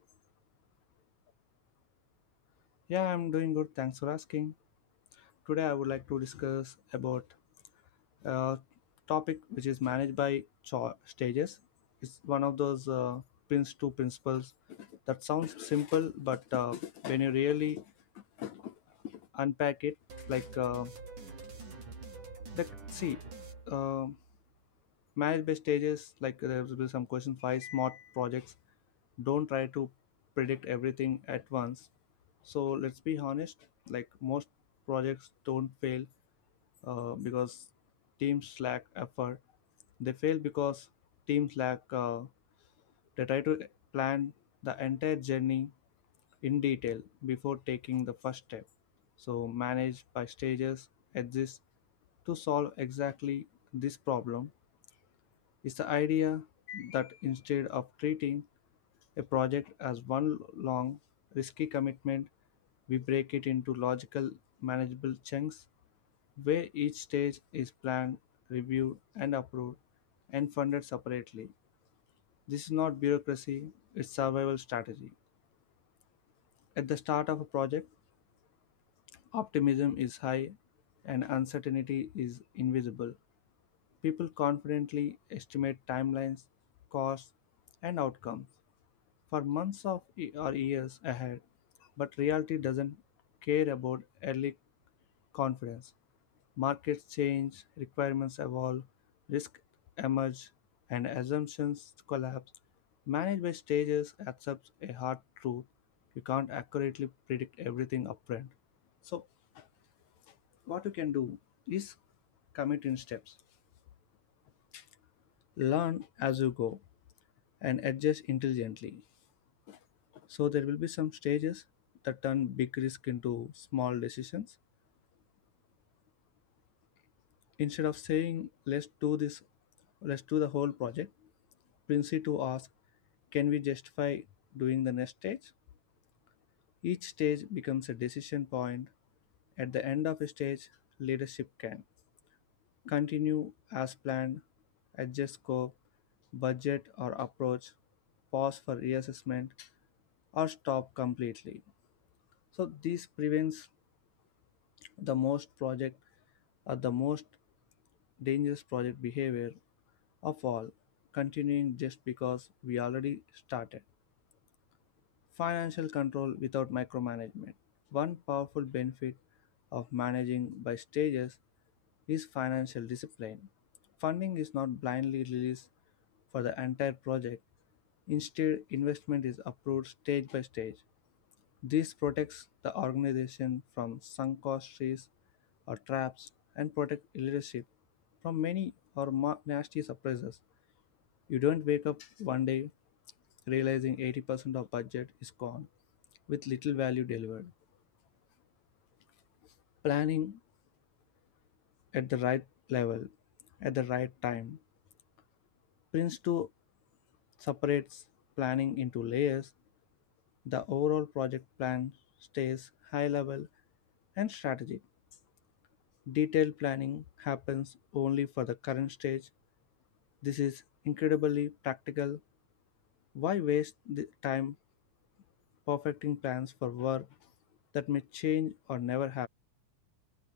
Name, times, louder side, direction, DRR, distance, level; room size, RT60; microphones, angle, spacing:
voice 1, 2.9-4.5 5.5-7.3 8.2-8.6 9.1-11.6 12.0-13.2 13.5-17.8 18.4-18.7 19.0-20.0 20.3-20.9 22.5-23.2 23.7-24.2 25.2-28.5 29.2-29.9 30.4-31.9 32.5-33.5 33.9-34.4 34.9-36.1 36.8-37.6 38.2-39.4 40.0-40.9 41.3-42.3 43.2-43.7 43.9-44.3 44.6-45.7 46.4-48.6 49.3-50.9 51.1-51.6 52.3-53.5 53.7-54.5 55.6-58.5 59.2-61.0 61.3-62.3 62.9-65.6 66.4-68.2 68.5-69.8 70.3-71.5 72.5-75.1 76.8-77.9 79.3-80.6 81.0-83.2 84.0-86.4 86.9-87.2 87.8-88.5 89.3-91.4 92.0-93.0 93.4-94.6 95.3-95.8 96.6-98.9 99.3-99.5 100.0-100.5 100.9-102.4 103.1-105.6 106.2-108.5 109.1-109.3 109.6-109.7 110.7-111.4 111.7-111.9 112.5-113.3 114.7-114.8 115.6-116.8 117.6-119.0 119.7-119.8 120.3-121.6 122.0-124.5 127.6-129.4 130.0-131.1 131.9-132.7 133.3-134.3 134.5-135.4 136.8-138.9 139.6-140.7 141.0-141.8 142.9-144.4 145.0-145.7 146.3-147.7 148.3-149.7 150.3-151.6 152.6-153.7 155.0-155.9 156.7-157.2 158.2-159.6 160.2-160.7 161.1-163.2 163.5-163.8 165.4-167.5 167.9-169.1 169.7-171.3 172.1-173.5 174.0-175.6 176.3-177.4 178.1-180.8 181.6-185.0 185.7-186.3 186.6-187.6 188.2-190.4 191.3-192.7 193.5-195.7 196.3-197.5 199.8-200.4 201.9-203.1 203.6-204.6 205.9-206.5 207.4-208.0 208.4-209.5 210.5-211.9 212.3-213.5 214.2-214.8 216.1-219.3 220.2-222.2 223.2-224.6 225.7-227.1 227.7-229.3, left 10 dB, 70° left, 2.6 m, -33 dB
sound 1, 20.1-24.4, right 3 dB, 75° right, 8.9 m, -46 dB
open air
omnidirectional pair, 3.6 m